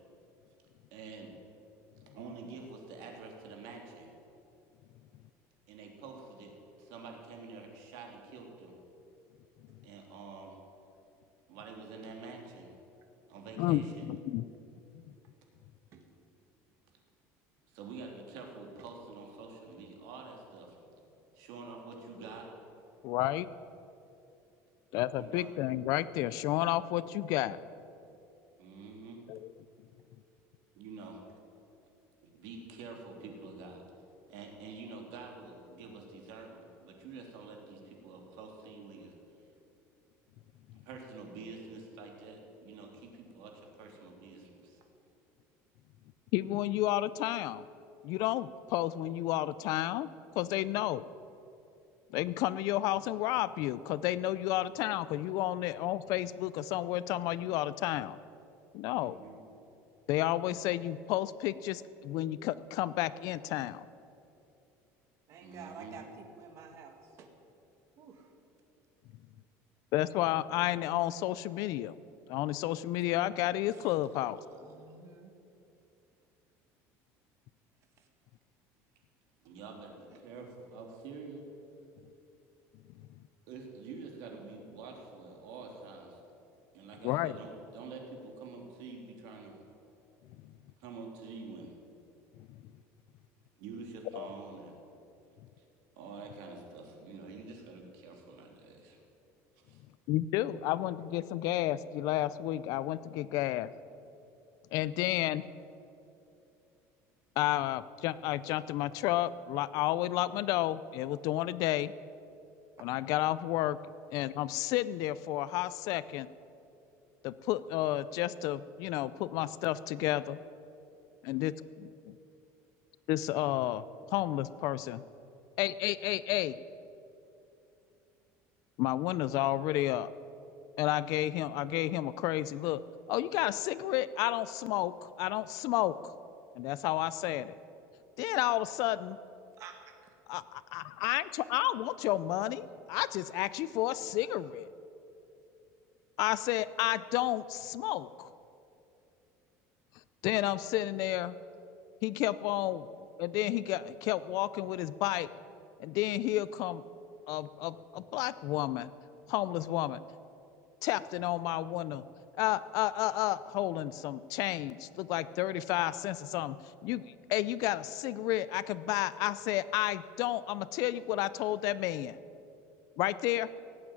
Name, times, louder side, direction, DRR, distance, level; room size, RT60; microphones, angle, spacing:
voice 1, 0.9-1.3 2.1-4.1 5.7-6.5 6.8-8.7 9.8-10.6 11.5-12.7 13.3-14.1 17.7-21.0 21.3-22.5 25.1-25.5 28.6-29.2 30.7-31.2 32.2-33.8 34.3-39.2 40.8-44.8 58.8-59.4 65.4-66.0 79.4-81.4 83.5-86.2 86.7-89.6 90.8-91.8 93.6-94.8 95.6-95.7 96.0-99.0 99.7-99.8, right 4 dB, 75° right, 2 dB, 3.3 m, -47 dB
voice 2, 13.6-14.4 23.0-23.5 24.9-27.6 29.3-29.5 46.3-47.6 48.0-50.1 50.4-51.0 52.1-58.2 58.7-59.2 60.1-63.8 69.9-71.9 72.3-74.4 87.0-87.4 94.1-94.3 100.1-103.7 104.7-105.5 107.4-111.9 112.8-113.8 114.1-116.3 117.2-120.4 121.2-122.2 123.1-123.8 124.1-125.0 125.6-126.6 128.8-130.1 130.8-132.8 133.1-136.1 136.6-137.5 138.2-139.2 140.3-144.7 146.2-148.3 150.2-151.3 152.0-152.9 153.2-155.3 155.8-156.8 157.3-158.9 159.3-160.0 160.8-162.0 162.4-166.6 166.8-167.0 167.3-172.2 173.0-173.5, left 15 dB, 60° left, 18 dB, 0.5 m, -31 dB
voice 3, 65.3-67.3 68.0-68.3 73.7-73.9 74.4-75.3 78.0-78.1 80.1-80.2 124.3-124.4 139.6-139.9, right 6 dB, 45° right, 5 dB, 2.1 m, -51 dB
17.5 x 8.8 x 9.2 m, 2.8 s
cardioid pair, 160°, 7 cm